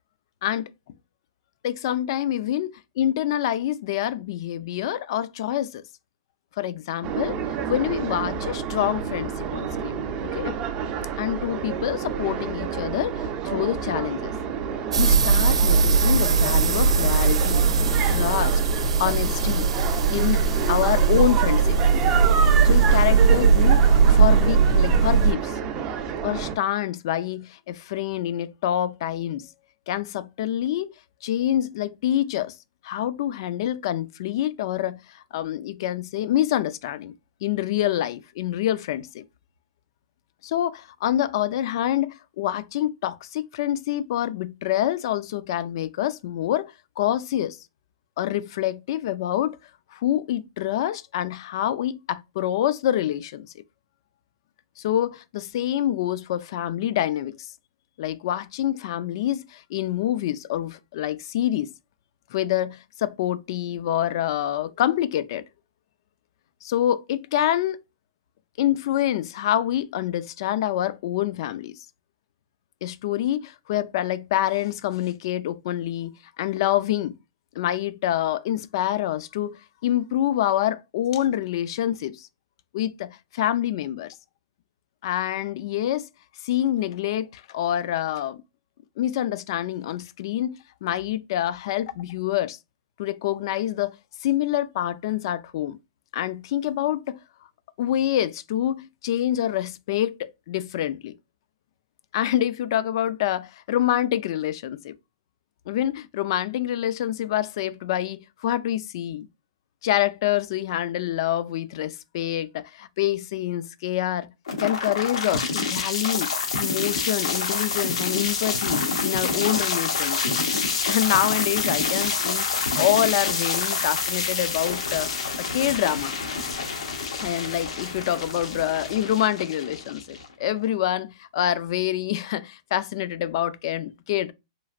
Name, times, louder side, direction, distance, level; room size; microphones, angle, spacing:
voice 1, 0.4-0.7 1.6-5.8 6.6-7.4 7.7-10.6 11.2-14.3 15.0-17.6 18.1-18.6 19.0-19.7 20.1-21.8 22.6-25.6 26.2-29.5 29.9-30.9 31.2-32.6 32.8-37.1 37.4-39.2 40.4-47.6 48.2-49.6 49.9-53.5 54.8-57.5 58.0-61.7 62.3-65.4 66.6-67.8 68.6-71.9 72.8-76.1 76.4-77.2 77.6-82.3 82.7-84.1 85.0-86.1 86.4-88.4 89.0-92.6 93.0-94.0 94.2-95.8 96.1-97.2 97.8-101.1 102.1-104.9 105.7-109.3 109.8-114.3 114.6-116.3 116.5-120.4 120.9-125.1 125.4-126.1 127.2-134.3, left 12 dB, 50° left, 0.3 m, -26 dB
sound 1, 7.0-26.6, right 7 dB, 30° right, 0.4 m, -29 dB
sound 2, 14.9-25.3, right 5 dB, 85° right, 0.6 m, -19 dB
sound 3, 114.5-130.5, left 5 dB, 90° left, 0.8 m, -27 dB
3.1 x 2.5 x 2.4 m
hypercardioid pair, 145°, 3 cm